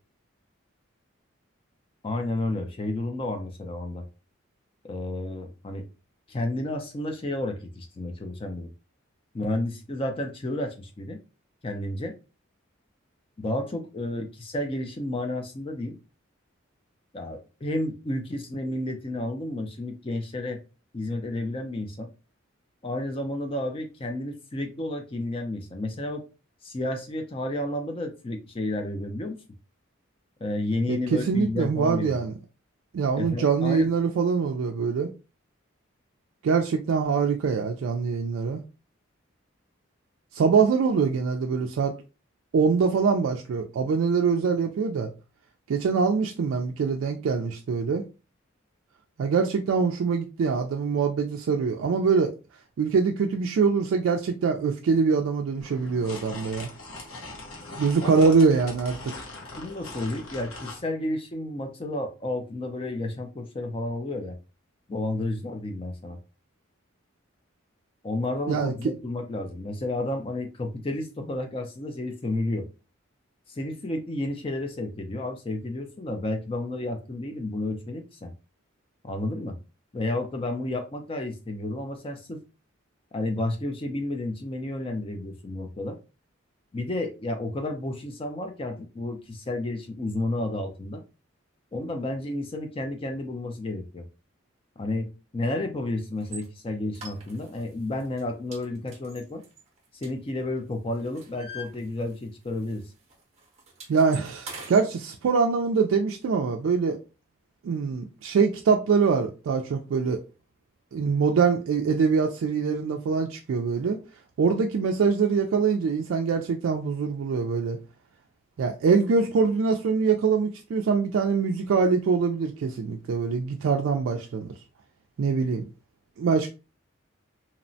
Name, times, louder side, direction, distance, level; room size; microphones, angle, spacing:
voice 1, 2.0-4.0 4.8-5.9 6.3-8.7 9.3-11.2 11.6-12.1 13.4-16.0 17.1-20.6 20.9-22.1 22.8-26.2 26.6-29.4 30.4-32.2 33.2-33.9 58.0-58.3 59.6-64.4 64.9-66.2 68.0-72.7 73.5-78.3 79.0-79.6 79.9-82.4 83.1-86.0 86.7-91.0 91.7-94.0 94.8-99.4 99.9-102.9, left 1 dB, 25° left, 0.4 m, -31 dB
voice 2, 30.9-32.3 32.9-35.1 36.4-38.6 40.3-41.9 42.5-45.1 45.7-48.0 49.2-52.3 52.8-56.7 57.8-59.1 68.5-68.7 103.9-107.0 107.6-110.2 110.9-114.0 114.4-117.8 118.6-124.5 125.2-125.7 126.2-126.5, right 5 dB, 70° right, 0.3 m, -24 dB
sound 1, 55.6-60.8, left 2 dB, 75° left, 0.8 m, -41 dB
sound 2, 96.2-96.5 96.9-97.7 98.0-98.2 98.5-100.6 100.9-102.4 102.6-102.8 103.1-104.9, right 1 dB, 30° right, 0.6 m, -43 dB
2.8 x 2.1 x 2.6 m
head